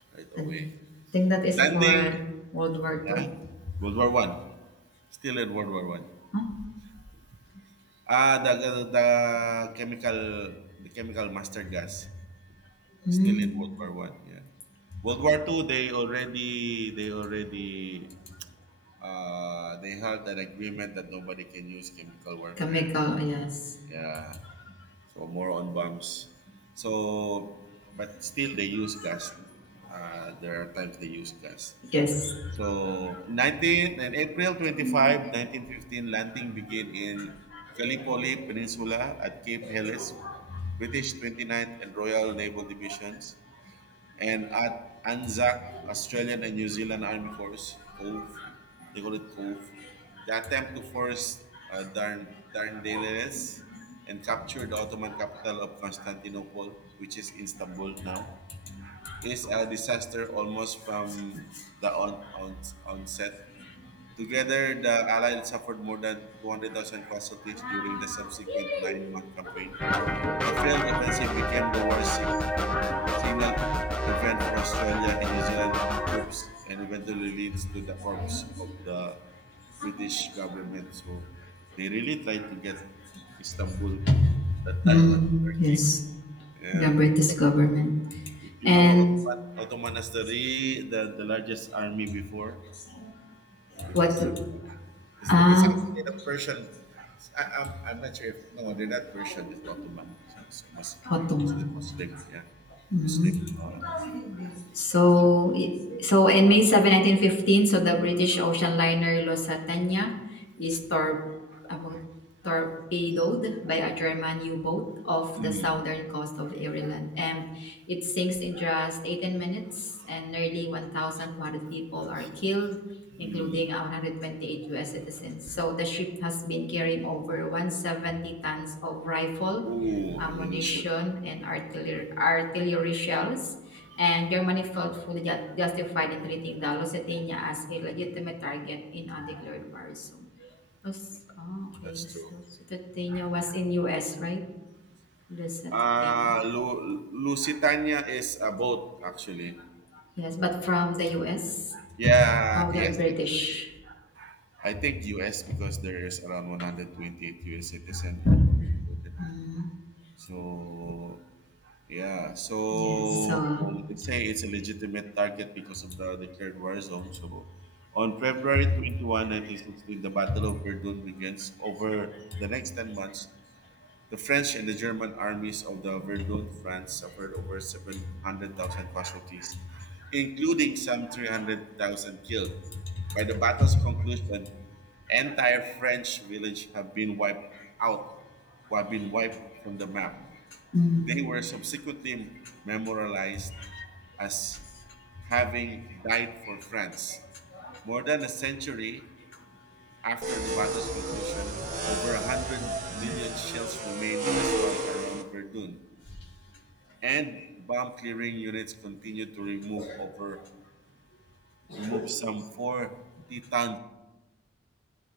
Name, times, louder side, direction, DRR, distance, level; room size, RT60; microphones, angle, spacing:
voice 1, 0.1-0.7 1.6-2.2 3.0-3.3 3.8-4.4 5.2-6.1 8.1-12.1 13.2-14.5 15.0-18.1 19.0-22.8 23.9-24.4 25.2-26.3 26.8-27.5 27.9-29.3 29.9-31.7 32.6-37.4 37.8-40.2 40.8-43.3 44.2-44.8 45.0-48.5 48.8-49.6 50.3-51.4 51.7-53.6 54.1-58.3 58.8-61.5 61.8-63.4 64.2-69.8 70.1-70.2 70.5-72.4 73.2-73.8 74.1-75.8 76.1-79.2 79.8-81.3 81.8-82.9 83.4-84.0 84.7-85.2 85.7-85.8 86.6-87.0 88.4-92.6 93.8-94.0 95.2-95.7 96.1-96.7 97.0-100.2 100.5-101.0 101.8-102.5 103.0-103.3 103.6-104.6 111.1-111.2 111.9-112.0 115.4-115.7 116.8-117.0 118.5-118.6 120.0-120.2 121.2-121.3 121.9-122.4 123.1-123.6 125.5-125.6 129.6-130.9 131.9-132.0 133.7-134.0 136.6-136.8 141.8-142.3 143.1-143.5 145.7-149.5 151.7-153.0 153.9-158.3 158.9-159.7 160.3-161.2 161.9-167.4 167.9-172.1 172.4-173.3 174.1-182.5 183.1-184.5 185.1-187.4 187.8-188.1 188.7-189.4 189.6-190.2 191.1-192.3 192.6-193.5 194.2-194.6 195.3-197.2 197.8-199.0 200.0-201.6 201.8-205.8 207.0-210.4 211.8-213.0 213.3-213.8, right 5 dB, 65° right, 12 dB, 0.5 m, -31 dB
voice 2, 1.1-2.2 2.5-3.2 6.3-6.5 13.0-13.4 22.6-23.5 24.4-24.7 29.2-29.3 29.9-30.0 31.9-32.5 34.8-35.0 36.7-36.8 37.2-37.3 37.5-38.0 39.6-40.7 42.8-43.0 47.7-48.5 49.7-49.9 50.2-50.3 51.6-51.7 52.9-53.1 53.3-53.4 53.7-53.8 55.0-55.2 58.7-59.3 61.5-61.6 67.5-69.0 69.4-70.6 72.6-73.2 74.0-74.6 75.3-75.4 75.6-76.6 78.0-78.7 79.8-80.8 81.1-81.5 83.1-85.2 85.6-86.0 86.7-89.1 92.9-93.1 93.7-94.3 95.2-95.7 98.8-99.8 100.3-100.4 101.0-102.0 102.9-111.2 111.7-112.0 112.4-122.8 123.2-129.6 130.2-133.4 133.7-140.2 140.8-141.0 141.4-142.4 143.0-144.4 145.3-145.7 146.0-146.1 150.2-151.4 152.0-152.1 152.5-153.7 155.5-155.6 157.9-158.5 159.2-159.7 160.4-160.5 162.7-163.7 177.9-178.0 179.5-179.6 180.0-180.1 183.0-183.2 183.6-183.7 190.7-191.1 193.6-193.9 196.4-196.5 197.5-197.8 209.8-210.0 211.7-212.1, left 1 dB, 85° left, 2 dB, 1.5 m, -27 dB
sound 1, 69.8-76.2, equal, 5° left, 0.4 m, -28 dB
sound 2, 200.2-205.2, right 2 dB, 45° right, 0.9 m, -31 dB
16.0 x 9.5 x 2.5 m, 1.1 s
head